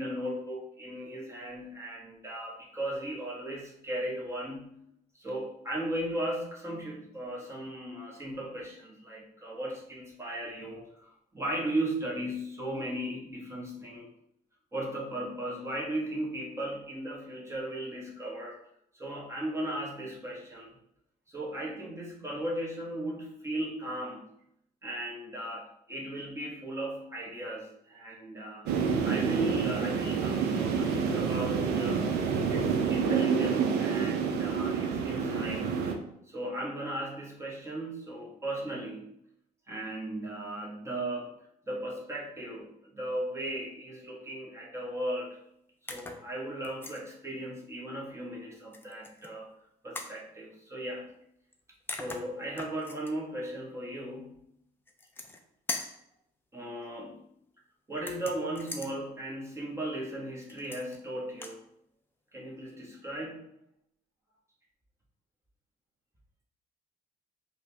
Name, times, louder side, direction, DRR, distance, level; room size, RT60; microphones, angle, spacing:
voice 1, 0.0-4.8 5.1-14.1 14.7-18.6 18.9-20.7 21.3-24.3 24.8-28.7 29.0-32.1 32.5-35.7 36.3-39.1 39.7-41.3 41.7-45.4 45.9-49.5 49.8-51.1 52.0-54.4 56.5-57.2 57.9-61.6 62.3-63.5, right 1 dB, 15° right, -4 dB, 0.9 m, -36 dB
sound 1, 28.7-35.9, right 6 dB, 75° right, 0.5 m, -28 dB
sound 2, 45.9-46.2 46.6-47.0 48.7-49.3 49.9-50.2 51.5-51.6 51.9-53.1 54.9-55.4 55.7-56.0 58.0-58.9 60.5-61.0 61.3-61.6, left 2 dB, 15° left, 0.4 m, -40 dB
4.9 x 2.2 x 2.7 m, 0.76 s
cardioid pair, 110°, 17 cm